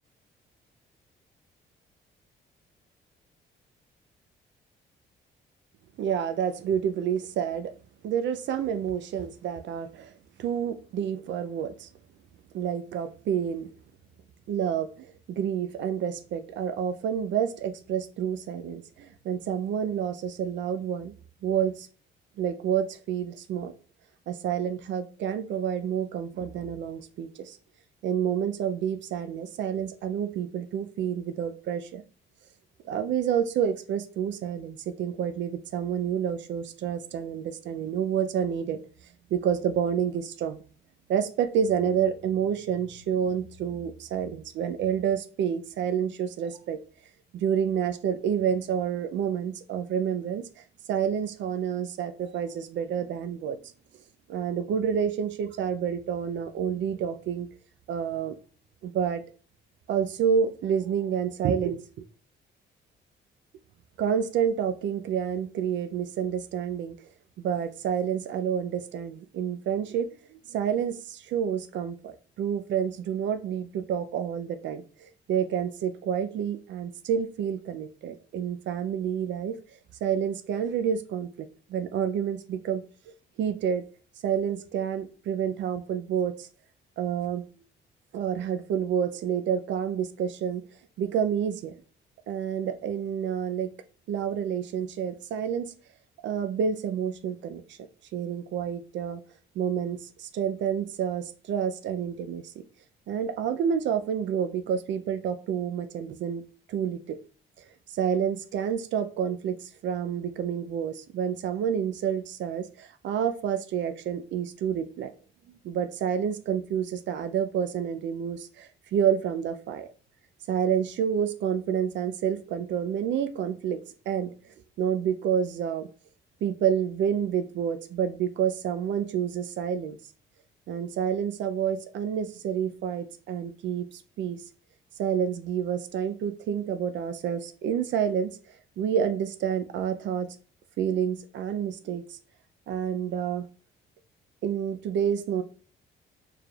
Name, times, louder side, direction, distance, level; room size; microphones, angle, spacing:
voice 1, 6.0-7.7 8.0-10.1 10.4-11.9 12.5-13.7 14.5-21.1 21.4-21.9 22.4-23.7 24.3-27.6 28.0-32.0 32.9-38.8 39.3-40.6 41.1-46.8 47.3-53.6 54.3-57.5 57.9-58.4 58.8-59.2 59.9-61.8 64.0-67.0 67.4-70.1 70.5-79.6 80.0-82.8 83.4-83.8 84.2-86.5 87.0-87.4 88.1-90.6 91.0-91.7 92.3-93.7 94.1-95.7 96.2-97.8 98.1-99.2 99.6-102.5 103.1-106.4 106.7-107.2 107.6-107.7 107.9-115.1 115.5-119.9 120.5-123.8 124.1-125.9 126.4-130.0 130.7-134.4 135.0-140.4 140.8-142.2 142.7-143.5 144.4-145.4, right 8 dB, 70° right, 0.4 m, -29 dB
4.7 x 3.3 x 2.3 m
cardioid pair, 90°, 20 cm